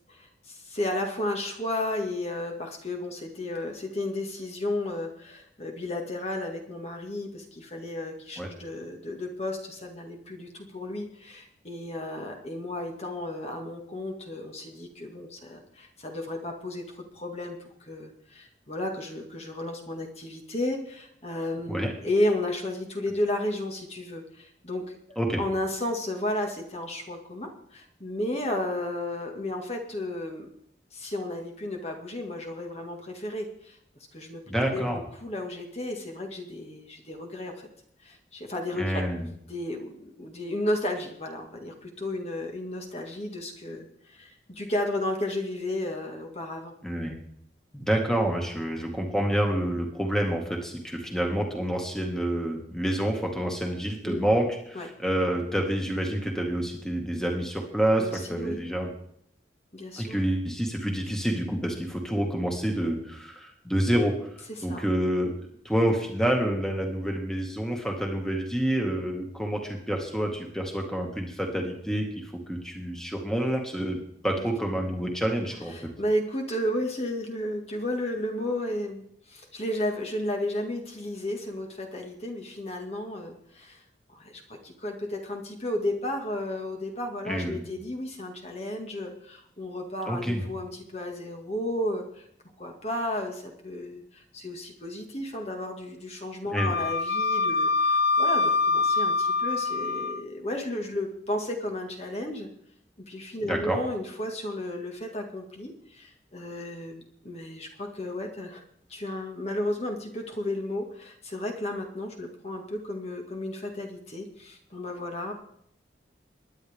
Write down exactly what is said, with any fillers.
C'est à la fois un choix et heu, parce que bon, c'était, heu, c'était une décision, heu heu, bilatérale avec mon mari parce qu'il fallait, heu, qu'il change Ouais. de de de poste, ça n'allait plus du tout pour lui et heu et moi étant, heu, à mon compte, heu, on s'est dit que bon, ça ça devrait pas poser trop de problèmes pour que, voilà, que je que je relance mon activité, hem Ouais. et on a choisi tous les deux la région, si tu veux. Donc en OK. un sens, voilà, c'était un choix commun, mais heu, mais en fait, heu, si on avait pu ne pas bouger, moi j'aurais vraiment préféré parce que je me plaisais D'accord. beaucoup là où j'étais et c'est vrai que j'ai des j'ai des regrets, en fait. J'ai enfin des regrets, Mmh. des ou des une nostalgie, voilà, on va dire plutôt une, heu, une nostalgie de ce que du cadre dans lequel je vivais, heu, auparavant. Oui. D'accord, ouais, je je comprends bien le le problème, en fait. C'est que finalement ton ancienne, heu, maison, enfin ton ancienne ville te Mmh. manque. Ouais. Heu, tu avais j'imagine que tu avais aussi des des amis sur place, enfin que tu Aussi, avais oui. déjà Bien et que sûr. ici c'est plus difficile du coup parce qu'il faut tout recommencer de de zéro. C'est Donc ça. heu, toi au final, heu, la la nouvelle maison, enfin ta nouvelle vie, heu, comment tu le perçois? Tu le perçois comme un peu une fatalité qu'il faut que tu surmontes, heu, pas trop comme un nouveau challenge quoi, en fait? Bah, écoute, heu, oui, c'est le tu vois le le mot est je l'ai jav je ne l'avais jamais utilisé ce mot de fatalité, mais finalement, heu, ouais, je crois qu'il colle peut-être un petit peu. Au départ, heu, au départ, voilà, je Mmh. m'étais dit: «Oui, c'est un challenge, heu, on repart à OK. nouveau un petit peu à zéro, heu, pourquoi pas?» Heu, ça peut c'est aussi positif, hein, d'avoir du du changement dans Mmh. la vie, de voilà, de recommencer un petit peu. C'est ouais, je le je le pensais comme un challenge et puis D'accord. finalement, une fois sur le le fait accompli, heu, mais je crois que ouais, tu as tu as malheureusement un petit peu trouvé le mot. C'est vrai que là, maintenant, je le prends un peu comme, heu, comme une fatalité. Bon, bah, voilà.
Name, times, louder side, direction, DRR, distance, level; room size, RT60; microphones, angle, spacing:
voice 1, 0.1-25.0 25.4-30.5 30.9-33.8 34.1-37.7 38.0-39.0 39.5-46.7 54.0-54.2 54.7-54.9 58.0-58.6 59.7-60.2 64.5-64.8 74.4-74.5 75.5-83.8 84.1-92.3 92.6-102.5 103.1-108.6 108.9-115.3, left 1 dB, 35° left, 2 dB, 1.9 m, -33 dB
voice 2, 34.5-35.0 38.8-39.3 46.8-47.2 47.7-58.9 60.0-64.3 64.6-65.3 65.6-75.7 87.3-87.6 90.1-90.4 96.5-96.7 103.5-103.8, right 1 dB, 5° left, 1 dB, 2.0 m, -28 dB
Wind instrument woodwind instrument, 96.6-100.2, left 3 dB, 65° left, 0.5 m, -25 dB
22.0 x 10.0 x 3.6 m, 0.69 s
head